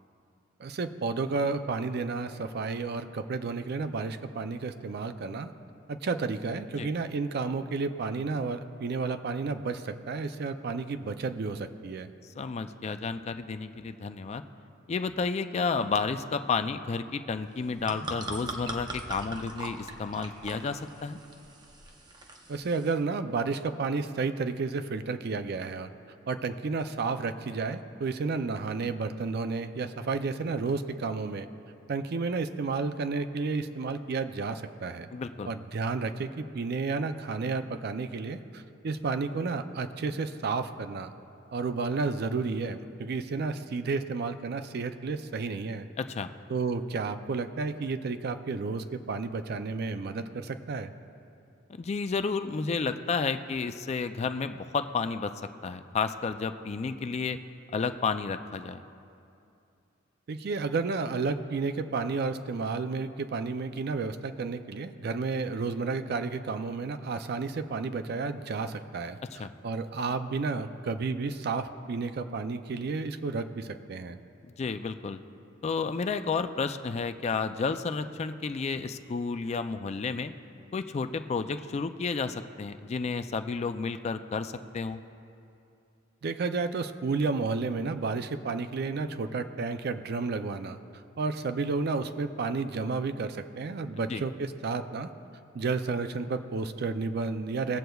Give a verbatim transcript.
वैसे पौधों का पानी देना, सफाई और कपड़े धोने के लिए ना बारिश का पानी का इस्तेमाल करना अच्छा तरीका है, क्योंकि जी। ना इन कामों के लिए पानी ना वा- पीने वाला पानी ना बच सकता है, इससे और पानी की बचत भी हो सकती है। समझ गया। जानकारी देने के लिए धन्यवाद। ये बताइए क्या बारिश का पानी घर की टंकी में डालकर रोज़मर्रा के कामों में भी इस्तेमाल किया जा सकता है? वैसे अगर ना बारिश का पानी सही तरीके से फिल्टर किया गया है और और टंकी ना साफ रखी जाए, तो इसे ना नहाने, बर्तन धोने या सफाई जैसे ना रोज़ के कामों में टंकी में ना इस्तेमाल करने के लिए इस्तेमाल किया जा सकता है। बिल्कुल। और ध्यान रखें कि पीने या ना खाने और पकाने के लिए इस पानी को ना अच्छे से साफ करना और उबालना ज़रूरी है, क्योंकि इसे ना सीधे इस्तेमाल करना सेहत के लिए सही नहीं है। अच्छा। तो क्या आपको लगता है कि ये तरीका आपके रोज़ के पानी बचाने में मदद कर सकता है? जी ज़रूर, मुझे लगता है कि इससे घर में बहुत पानी बच सकता है, खासकर जब पीने के लिए अलग पानी रखा जाए। देखिए, अगर ना अलग पीने के पानी और इस्तेमाल में के पानी में की ना व्यवस्था करने के लिए घर में रोज़मर्रा के कार्य के कामों में ना आसानी से पानी बचाया जा सकता है। अच्छा। और आप भी ना कभी भी साफ पीने का पानी के लिए इसको रख भी सकते हैं। जी, बिल्कुल। तो मेरा एक और प्रश्न है, क्या जल संरक्षण के लिए स्कूल या मोहल्ले में कोई छोटे प्रोजेक्ट शुरू किए जा सकते हैं, जिन्हें सभी लोग मिलकर कर सकते हों? देखा जाए तो स्कूल या मोहल्ले में ना बारिश के पानी के लिए ना छोटा टैंक या ड्रम लगवाना और सभी लोग ना उसमें पानी जमा भी कर सकते हैं। और जी। बच्चों के साथ ना जल संरक्षण पर पोस्टर, निबंध या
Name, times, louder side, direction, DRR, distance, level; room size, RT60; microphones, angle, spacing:
voice 1, 0.6-5.5 5.9-12.1 22.5-25.9 26.3-31.5 31.9-35.1 35.5-41.1 41.5-45.9 46.5-50.9 60.3-74.2 86.2-90.8 91.2-95.1 95.5-97.8, right 4 dB, 55° right, 9 dB, 0.4 m, -31 dB
voice 2, 12.4-14.4 14.9-21.2 35.1-35.5 46.0-46.3 51.8-55.3 55.6-57.4 57.7-58.8 69.4-69.5 74.4-75.2 75.6-80.3 80.7-85.0 94.1-94.2, left 4 dB, 35° left, 10 dB, 0.3 m, -31 dB
sound 1, 17.5-23.0, right 1 dB, 20° right, 0.7 m, -41 dB
20.5 x 7.8 x 2.3 m, 2.6 s
head